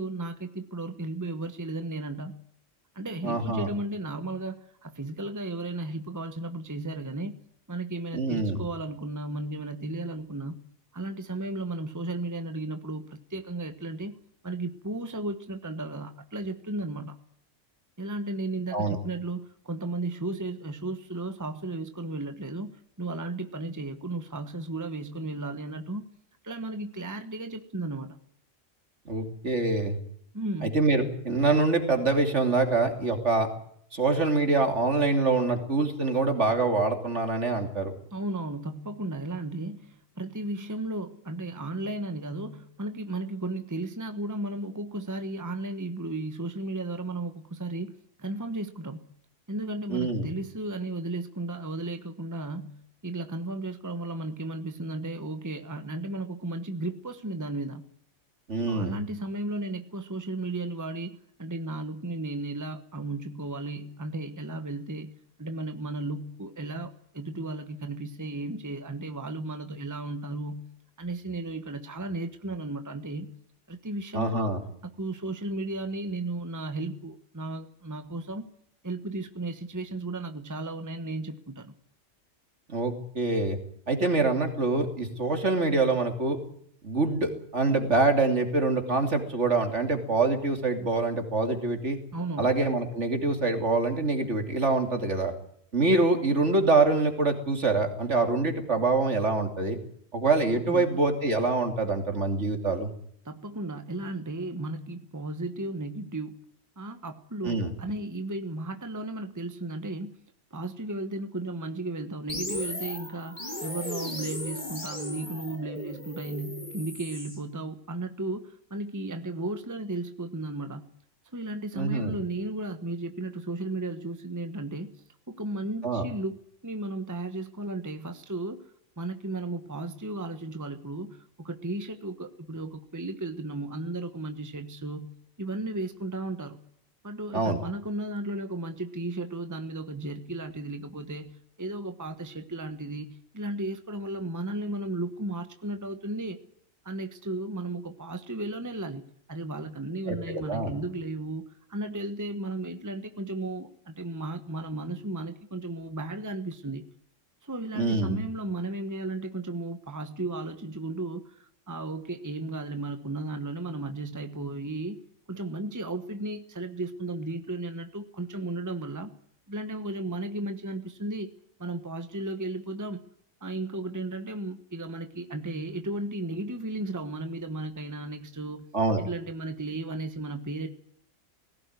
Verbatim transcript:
నాకైతే ఇప్పటి వరకు హెల్ప్ ఎవరు చేయలేదని నేనంటాను. అంటే హెల్ప్ ఆహా! చేయడం అంటే నార్మల్‌గా ఆ ఫిజికల్‌గా ఎవరైనా హెల్ప్ కావాల్సినప్పుడు చేశారు గానీ, మనకేమైనా హ్మ్. తెలుసుకోవాలనుకున్నా, మనకేమైనా తెలియాలనుకున్నా, అలాంటి సమయంలో మనం సోషల్ మీడియాని అడిగినప్పుడు ప్రత్యేకంగా ఎట్లంటే, మనకి పూసగుచ్చినట్టు అంటారు కదా! అట్లా చెప్తుందనమాట. ఎలా అంటే నేనిందాక అవును. చెప్పినట్లు కొంతమంది షూస్ ఏస్ షూస్‌లో సాక్సులు వేసుకొని వెళ్ళట్లేదు. నువ్వు అలాంటి పని చేయకు. నువ్వు సాక్సెస్ గూడా వేసుకొని వెళ్ళాలి అన్నట్టు అట్లా మనకి క్లారిటీగా చెప్తుందనమాట. ఓకే. హ్మ్. అయితే మీరు చిన్న నుండి పెద్ద విషయం దాకా ఈ యొక్క సోషల్ మీడియా ఆన్‌లైన్‌లో ఉన్న టూల్స్‌ని గూడా బాగా వాడుతున్నారనే అంటారు. అవునవును. తప్పకుండా. ఎలా అంటే ప్రతి విషయంలో అంటే ఆన్‌లైన్ అని కాదు. మనకి మనకి కొన్ని తెలిసినా కూడా మనం ఒక్కొక్కసారి ఆన్‌లైన్ ఇప్పుడు ఈ సోషల్ మీడియా ద్వారా మనం ఒక్కొక్కసారి కన్ఫర్మ్ చేసుకుంటాం. ఎందుకంటే మనకు హ్మ్. తెలుసు అని వదిలేసుకుండా వదిలేయకోకుండా ఇట్లా కన్ఫర్మ్ చేసుకోవడం వల్ల మనకేమనిపిస్తుందంటే ఓకే. ఆహ్, అంటే మనకొక మంచి గ్రిప్ వస్తుంది దాని మీద. సో, హ్మ్. అలాంటి సమయంలో నేనెక్కువ సోషల్ మీడియాని వాడి అంటే నా లుక్‌ని నేనెలా ఆహ్, ఉంచుకోవాలి? అంటే ఎలా వెళ్తే అంటే మన మన లుక్ ఎలా ఎదుటి వాళ్ళకి కనిపిస్తే ఏం చే అంటే వాళ్ళు మనతో ఎలా ఉంటారు? అనేసి నేను ఇక్కడ చాలా నేర్చుకున్నాననమాట. అంటే ప్రతి విషయంలో ఆహా! నాకు సోషల్ మీడియాని నేను నా హెల్ప్ నా నా కోసం హెల్ప్ తీసుకునే సిట్యుయేషన్స్ గూడా నాకు చాలా ఉన్నాయని నేను చెప్పుకుంటాను. ఓకే. అయితే మీరన్నట్లు ఈ సోషల్ మీడియాలో మనకు గుడ్ అండ్ బ్యాడ్ అని జెప్పి రెండు కాన్సెప్ట్స్ గూడా ఉంటాయి. అంటే పాజిటివ్ సైడ్ పోవాలంటే పాజిటివిటీ, అవునవును. అలాగే మనకు నెగెటివ్ సైడ్ పోవాలంటే నెగటివిటీ ఇలా ఉంటది గదా! మీరు ఈ రెండు దారుల్ని కూడా చూసారా? అంటే ఆ రెండిటి ప్రభావం ఎలా ఉంటది? ఒకవేళ ఎటువైపు బోతే ఎలా ఉంటదంటారు మన జీవితాలు? తప్పకుండా. ఎలా అంటే మనకి పాజిటివ్, నెగెటివ్ ఆహ్, అప్‌లు హ్మ్. అనే ఇవి మాటల్లోనే మనకు తెలుస్తుంది. అంటే పాజిటివ్‌గా వెళ్తే నువ్వు కొంచెం మంచిగా వెళ్తావు. నెగెటివ్ వెళ్తే ఇంకా ఎవరినో బ్లేమ్ చేసుకుంటా, నీకు నువ్వు బ్లేమ్ చేసుకుంటా ఎందు కిందికే వెళ్ళిపోతావు అన్నట్టు మనకి అంటే వర్డ్స్‌లోనే తెలిసిపోతుందనమాట. సో, ఇలాంటి హుహు. సమయంలో నేను గూడా మీరు చెప్పినట్టు సోషల్ మీడియాలో చూసిందేంటంటే, ఒక ఆ! మంచి లుక్‌ని మనం తయారు చేసుకోవాలంటే ఫస్టు మనకి మనము పాజిటివ్‌గా ఆలోచించుకోవాలి. ఇప్పుడు ఒక టీ షర్ట్ ఒక ఇప్పుడు ఒక పెళ్ళికెళ్తున్నాము. అందరూ ఒక మంచి షర్ట్స్ ఇవన్నీ వేసుకుంటా ఉంటారు. బట్ ఇట్లా అవును. మనకున్న దాంట్లోనే ఒక మంచి టీ షర్టు దాని మీద ఒక జెర్కీ లాంటిది లేకపోతే ఏదో ఒక పాత షర్ట్ లాంటిది ఇలాంటివి ఏసుకోవడం వల్ల మనల్ని మనం లుక్ మార్చుకున్నట్టు అవుతుంది. ఆహ్, నెక్స్ట్ మనం ఒక పాజిటివ్ వేలోనే ఎళ్ళాలి. అరే! వాళ్ళకన్నీ కరెక్టే ఉన్నాయి కదా! మనకెందుకు లేవు అన్నట్టు ఎళ్తే మనం ఎట్లంటే కొంచెము అంటే మా మన మనసు మనకి కొంచెము బ్యాడ్‌గా అనిపిస్తుంది. సో, ఇలాంటి హ్మ్. సమయంలో మనమేం జేయాలంటే కొంచెము పాజిటివ్‌గా ఆలోచించుకుంటూ ఆహ్, ఓకే. ఏం గాదులే మనకున్న దాంట్లోనే మనం అడ్జస్ట్ అయిపోయి కొంచెం మంచి ఔట్‌ఫిట్‌ని సెలెక్ట్ జేసుకుందాం దీంట్లోనే అన్నట్టు కొంచెం ఉండడం వల్ల ఎట్లంటే కొంచెం మనకి మంచిగా అనిపిస్తుంది. మనం పాజిటివ్‌లోకెళ్ళిపోతాం. ఆహ్, ఇంకొకటేంటంటే హ్మ్, ఇగ మనకి అంటే ఎటువంటి నెగెటివ్ ఫీలింగ్స్ రావు. మన మీద మనకైనా నెక్స్ట్ అవును. ఎట్లంటే మనకి లేవనేసి మన పేరె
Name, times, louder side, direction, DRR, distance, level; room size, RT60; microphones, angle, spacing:
voice 1, 0.0-2.4 2.9-7.4 7.7-10.6 10.9-14.2 14.4-17.2 18.0-22.7 23.0-26.0 26.4-28.2 30.3-30.8 38.1-49.1 49.5-57.8 58.6-65.1 65.4-73.3 73.7-74.5 75.0-78.5 78.8-81.7 92.1-92.5 100.5-100.9 103.2-106.4 106.8-110.2 110.5-120.9 121.3-126.4 126.6-136.7 137.0-146.4 146.8-156.8 157.4-161.2 161.7-165.0 165.3-169.1 169.5-171.3 171.6-173.0 173.4-178.7 179.0-180.7, right 2 dB, 15° right, 7 dB, 1.3 m, -34 dB
voice 2, 3.2-3.7 8.1-8.6 18.7-19.0 29.1-30.0 30.6-33.5 33.9-37.9 49.9-50.3 58.5-59.0 74.1-74.6 82.7-83.6 83.9-86.4 86.8-92.0 92.4-95.3 95.7-99.8 100.1-102.9 107.4-107.7 121.7-122.1 125.8-126.0 137.3-137.6 150.1-150.7 157.7-158.2 178.7-179.0, right 3 dB, 65° right, 5 dB, 3.3 m, -25 dB
sound 1, 112.3-117.4, left 1 dB, 35° left, 3.6 m, -37 dB
19.5 x 17.0 x 9.6 m, 0.68 s
omnidirectional pair, 1.3 m